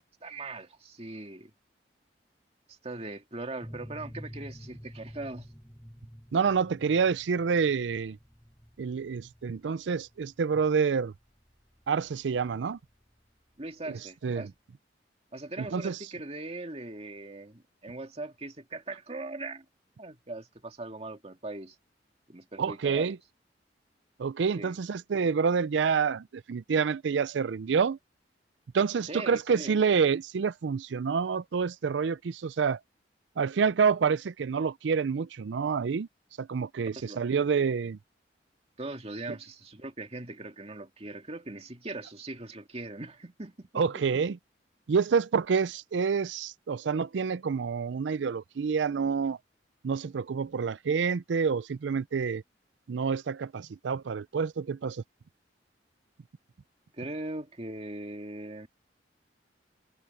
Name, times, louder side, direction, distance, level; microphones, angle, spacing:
voice 1, 0.2-1.5 2.7-5.5 13.6-14.5 15.3-19.7 20.0-21.8 22.3-23.2 24.6-24.8 29.1-29.7 37.0-37.2 38.8-44.2 56.9-58.7, right 2 dB, 35° right, 2.2 m, -40 dB
sound 1, 3.6-13.0, equal, 10° left, 6.8 m, -49 dB
voice 2, 6.3-8.2 8.8-11.1 11.9-12.8 13.9-14.5 15.6-16.0 22.6-23.2 24.2-28.0 28.7-32.8 33.4-36.1 36.4-38.0 43.7-44.4 44.9-49.4 49.8-52.4 52.9-55.0, right 6 dB, 85° right, 0.4 m, -28 dB
head